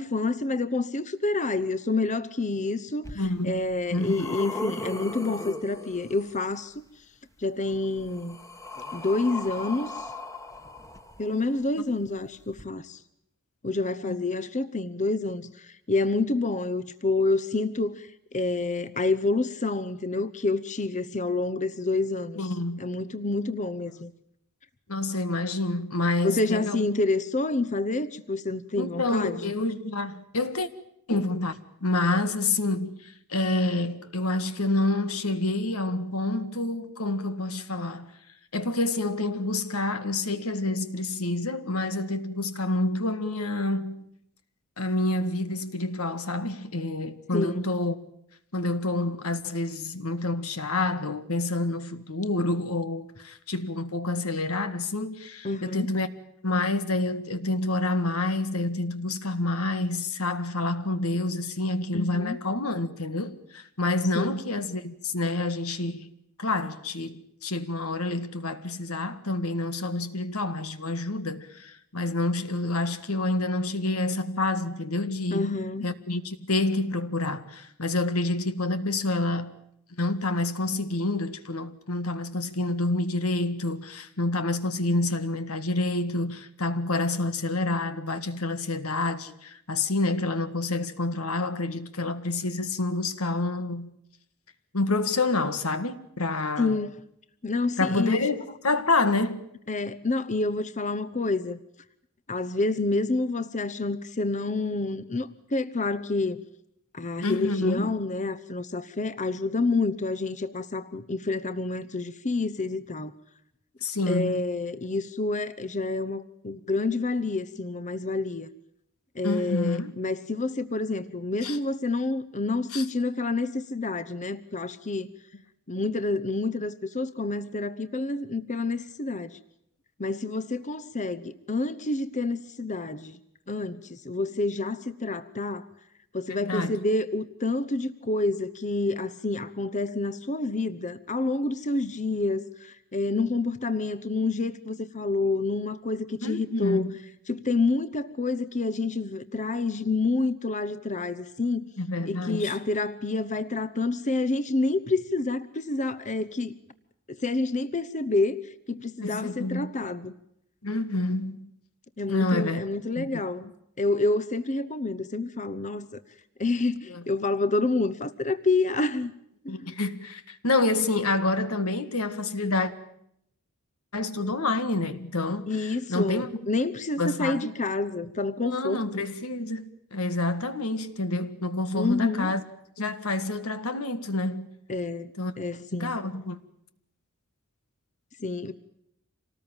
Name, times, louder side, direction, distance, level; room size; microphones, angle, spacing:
voice 1, 0.0-6.8 7.4-8.4 8.9-10.1 11.2-13.0 13.6-22.4 22.8-24.1 26.2-29.5 47.3-47.7 55.4-55.9 61.9-62.4 64.1-64.4 75.3-75.9 96.6-96.9 97.4-98.2 99.7-101.6 102.3-106.4 106.9-113.1 114.1-118.5 119.1-125.1 125.7-129.4 130.0-133.2 133.5-135.7 136.1-146.8 147.3-151.7 152.1-156.5 157.1-160.1 162.0-163.5 163.8-166.0 166.4-169.1 169.4-169.6 175.5-178.8 181.7-182.3 184.7-185.1 185.4-185.9 188.2-188.5, left 3 dB, 35° left, 0.9 m, -28 dB
sound 1, 3.0-3.1 3.7-6.5 7.7-11.6 12.5-12.6, left 2 dB, 15° left, 1.5 m, -38 dB
voice 2, 3.1-3.6 3.9-4.4 14.0-14.2 22.4-22.8 24.9-26.9 28.8-30.7 31.1-38.1 38.5-44.1 44.8-47.9 48.5-56.1 56.4-66.1 66.4-75.6 75.8-79.5 80.0-93.9 94.7-96.8 97.8-99.5 107.2-107.9 113.8-114.4 119.2-119.9 121.4-121.6 122.7-122.9 136.3-136.8 146.2-146.9 151.8-152.6 159.0-159.7 160.6-161.5 162.1-162.7 163.0-163.2 166.9-167.0 169.5-172.7 173.9-176.3 177.0-177.6 178.4-182.4 182.8-184.6 185.2-185.3 185.7-186.4, left 2 dB, 90° left, 1.9 m, -28 dB
26.5 x 19.0 x 9.0 m
head